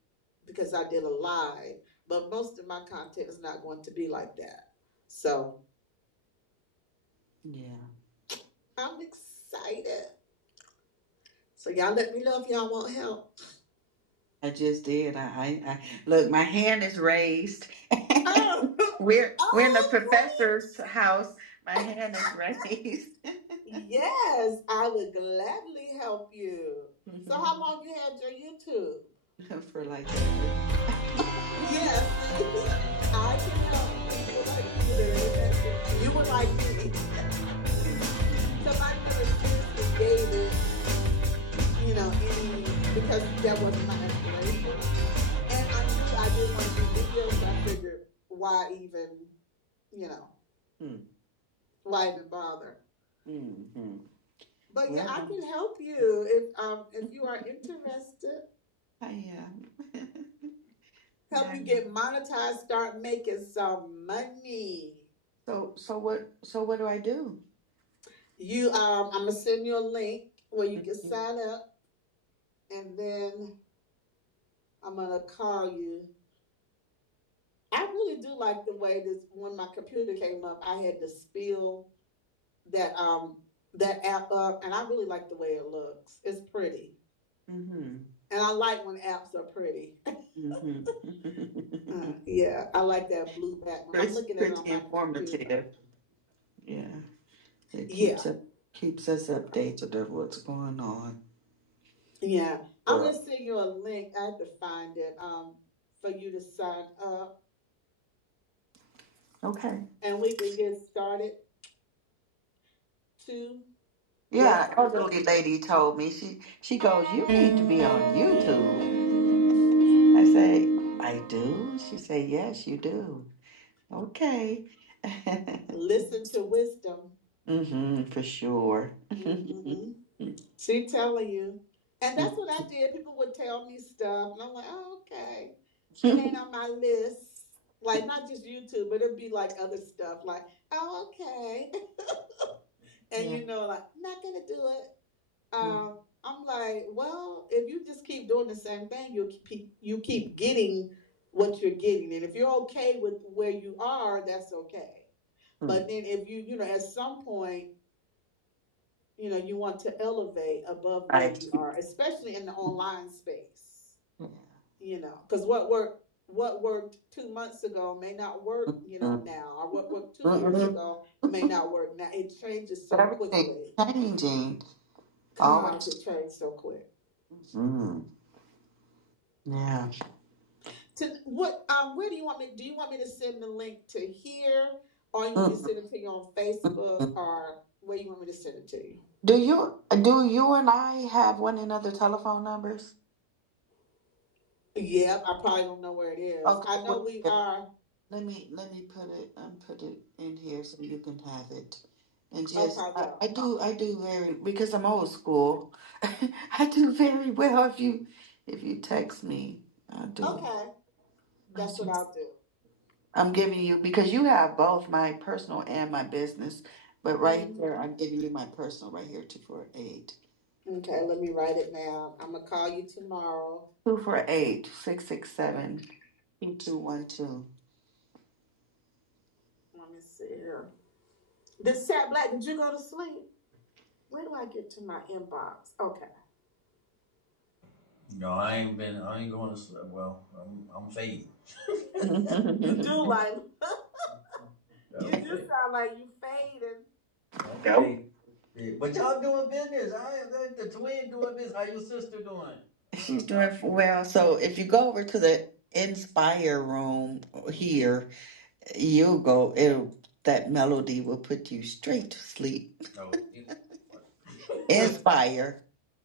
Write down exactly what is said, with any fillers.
because I did a live, but most of my content is not going to be like that. So, yeah, I'm excited. So y'all let me know if y'all want help. I just did. I, I, I look, my hand is raised. Oh, we're oh, we're in the professor's great. house. My hand is raised. Yes, I would gladly help you. Mm-hmm. So how long you had your YouTube? For like ever. Yes, I can help people like you. You would like me. So my first gave it, you know, any, because that wasn't my inspiration. And I knew I didn't want to do videos, so I figured, why even, you know, hmm. why even bother? Mm-hmm. But yeah, well, I can help you if um if you are interested. I am. Help yeah, you get monetized, start making some money. So so what so what do I do? You um I'm gonna send you a link where you can sign up, and then I'm gonna call you. I really do like the way this, when my computer came up, I had to spill that um that app up, and I really like the way it looks. It's pretty. Mm-hmm. And I like when apps are pretty. Mm-hmm. uh, yeah, I like that blue background. I'm looking at it on my informative. Computer. Yeah. It keeps, yeah. Up, keeps us updated of what's going on. Yeah. I'm going to send you a link. I have to find it um, for you to sign up. Okay. And we can get started. Two. Yeah, an elderly lady told me, she, she goes, you need to be on YouTube. I say, I do? She said, yes, you do. Okay. Listen to wisdom. Mm-hmm, for sure. Mm-hmm. She telling you. And that's what I did. People would tell me stuff, and I'm like, oh, okay. It ain't on my list. Like, not just YouTube, but it'd be like other stuff. Like, oh, okay. And yeah. you know, like, not going to do it. Um, I'm like, well, if you just keep doing the same thing, you'll keep, you keep getting what you're getting. And if you're okay with where you are, that's okay. Mm. But then if you, you know, at some point, you know, you want to elevate above where right. you are, especially in the online space, yeah. you know, because what worked, what worked two months ago may not work, you know, now, or what worked two years ago may not work now. It changes so quickly. Changing. Come on, it changes so quick. Mm. Yeah. To what? Um, where do you want me? Do you want me to send the link to here, or you want me to send it to you on Facebook, or where you want me to send it to you? Do you do you and I have one another telephone numbers? Yeah, I probably don't know where it is. Okay. I know we are. Let me let me put it um put it in here so you can have it. And just okay, I, I do I do very because I'm old school. I do very well if you if you text me. I do. Okay. That's what I'll do. I'm giving you, because you have both my personal and my business, but right mm-hmm. here, I'm giving you my personal right here, two four eight. Okay, let me write it now. I'm going to call you tomorrow. two four eight, six six seven, two two one two. Let me see here. Did Sat Black, did you go to sleep? Where do I get to my inbox? Okay. No, I ain't been, I ain't going to sleep. Well, I'm, I'm fading. You do like, you do sound like you fading. Okay. Yeah. But y'all doing business. I, the, the twin doing business. How your sister doing? She's doing well. So if you go over to the Inspire room here, you'll go, it'll, that melody will put you straight to sleep. Oh, Inspire.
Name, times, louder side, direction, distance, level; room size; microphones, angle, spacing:
voice 1, 0.5-1.7 2.1-4.6 5.1-5.5 8.8-9.1 9.5-10.1 11.6-13.5 18.2-18.9 19.4-20.5 21.7-21.9 22.1-22.7 23.6-26.9 27.3-29.0 31.2-31.3 31.6-32.7 33.1-37.2 38.6-40.5 41.8-44.9 45.5-48.0 48.3-49.3 49.9-50.3 51.8-52.7 54.7-58.4 61.3-64.9 68.1-70.2 70.5-71.6 72.7-73.5 74.8-76.1 77.7-81.8 82.6-83.3 83.7-85.9 86.2-86.9 88.3-90.1 90.5-90.6 90.9-91.0 91.9-94.8 95.2-95.3 97.9-98.3 102.2-102.6 102.9-105.5 106.0-107.3 110.0-111.3 113.2-113.6 114.4-115.1 119.5-119.7 125.7-127.1 129.2-129.9 130.6-131.6 132.0-135.5 136.0-137.1 137.8-140.4 140.7-142.5 143.1-144.9 145.5-145.9 146.2-150.8 151.3-155.0 155.6-157.6 159.2-163.4 164.8-165.9 166.3-166.9 167.2-170.9 171.3-173.6 175.4-175.8 176.1-176.8 180.6-184.7 185.1-187.5 187.8-189.0 194.7-197.6 202.5-203.2 210.2-210.7 211.5-212.3 217.2-217.8 220.6-223.6 229.7-230.7 231.6-233.2 234.1-235.5 235.8-235.9 242.6-244.4 245.0-246.8, left 2 dB, 35° left, 3.5 m, -31 dB
voice 2, 7.4-7.9 14.4-18.4 19.0-23.8 27.1-27.4 29.4-30.5 30.9-31.2 35.0-35.2 37.7-38.7 45.3-45.6 50.8-51.0 53.3-54.0 54.9-55.3 57.0-57.1 59.0-59.7 59.9-60.5 61.3-61.6 65.5-67.3 71.0-71.1 87.5-88.1 90.4-92.1 93.9-95.6 96.7-97.1 97.7-98.3 98.8-101.2 102.9-103.1 109.4-109.8 114.3-119.3 120.1-120.7 121.0-123.6 123.9-124.6 125.0-125.6 127.5-129.8 130.2-130.4 132.2-132.3 136.0-136.2 143.2-143.4 145.6-145.8 155.6-155.8 161.1-161.3 164.2-164.3 169.0-169.2 170.2-170.7 171.2-171.5 172.9-173.4 173.8-174.6 175.4-175.9 177.3-178.1 179.5-180.1 185.4-185.5 189.2-192.9 196.4-196.6 196.9-197.0 198.1-201.8 202.3-209.6 209.9-210.4 211.5-211.9 213.1-220.0 223.9-225.8 226.4-227.5 242.0-243.1 247.3-247.9 252.9-255.4 255.7-259.9 260.2-262.9 264.4-265.6, right 5 dB, 65° right, 2.2 m, -28 dB
sound 1, 30.0-47.7, equal, 25° right, 2.6 m, -28 dB
sound 2, 116.8-122.0, right 3 dB, 40° right, 1.2 m, -23 dB
voice 3, 238.0-242.4 244.9-245.4 247.4-247.9 248.5-252.6 253.0-253.2 257.5-257.6 262.9-263.1 264.2-264.9, left 2 dB, 85° left, 6.4 m, -34 dB
14.5 x 5.8 x 8.4 m
omnidirectional pair, 1.8 m